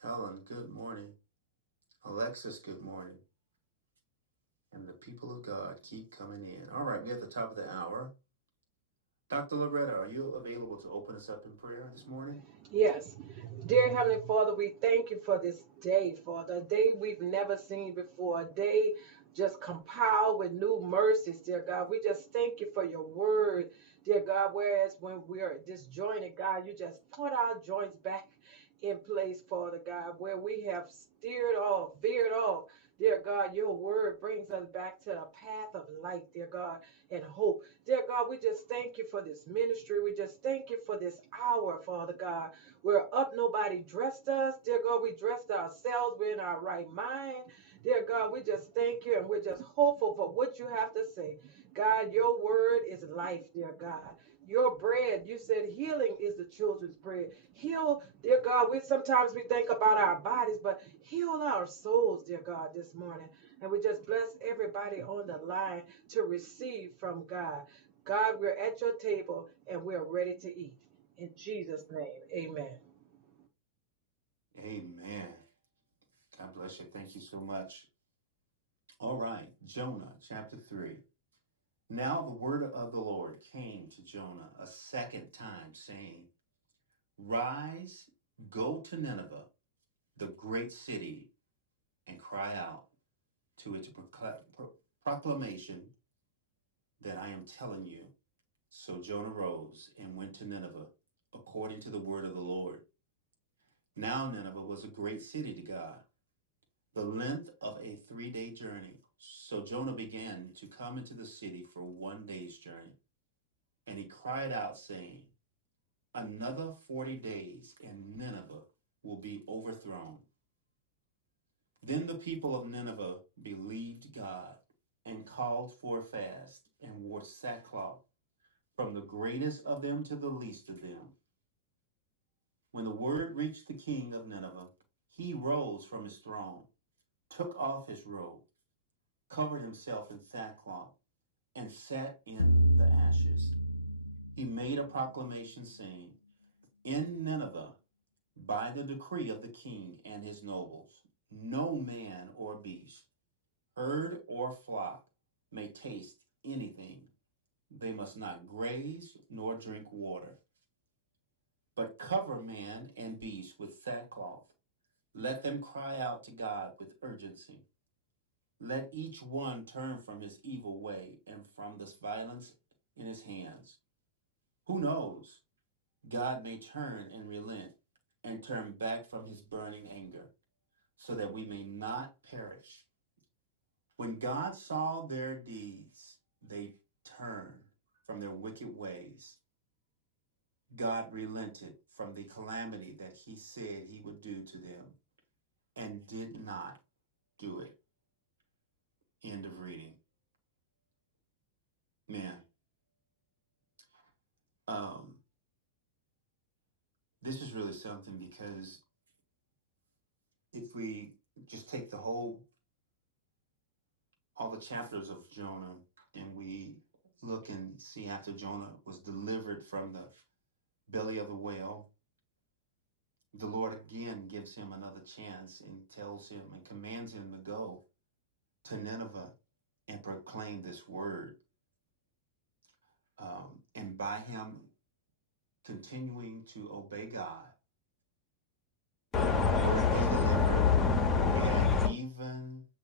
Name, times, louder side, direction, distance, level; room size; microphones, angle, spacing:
voice 1, 0.0-1.1 2.0-3.2 4.7-8.1 9.3-12.4 74.5-75.4 76.3-77.9 79.0-81.0 81.9-86.3 87.2-88.1 88.4-89.4 90.2-91.2 92.1-92.8 93.6-94.7 95.0-95.9 97.0-98.1 98.7-100.9 101.3-102.8 104.0-106.0 106.9-112.9 113.9-115.2 116.1-118.6 119.0-120.2 121.8-124.6 125.0-128.0 128.8-131.1 132.7-134.7 135.1-136.6 137.3-138.4 139.3-140.9 141.5-143.5 144.4-146.1 146.8-147.7 148.4-151.0 151.3-153.0 153.8-155.0 155.5-156.1 156.4-157.1 157.7-160.4 161.8-164.4 165.1-167.6 168.6-172.5 173.0-173.8 174.7-175.4 176.0-177.7 178.2-180.3 181.0-182.8 184.0-186.1 186.4-186.7 187.0-187.7 188.1-189.3 190.7-194.9 195.8-196.8 197.4-197.7 199.2-200.0 202.1-202.4 204.7-205.2 207.2-208.8 210.5-211.1 211.5-212.4 214.4-216.8 217.2-220.2 220.9-221.8 223.3-227.8 228.6-229.3 229.9-231.3 233.2-234.7 235.6-237.5 239.5-240.6 241.3-242.6, right 3 dB, 70° right, 1.4 m, -39 dB
voice 2, 12.7-30.8 31.2-37.5 37.9-51.3 51.7-54.1 54.5-63.3 63.6-67.8 68.1-70.7 71.2-72.8, right 6 dB, 40° right, 0.7 m, -32 dB
sound 1, 142.4-144.6, right 1 dB, 85° left, 0.4 m, -26 dB
voice 3, 239.1-241.9, left 5 dB, 25° left, 1.3 m, -26 dB
8.0 x 2.7 x 2.5 m
figure-of-eight pair, 90°, 0 cm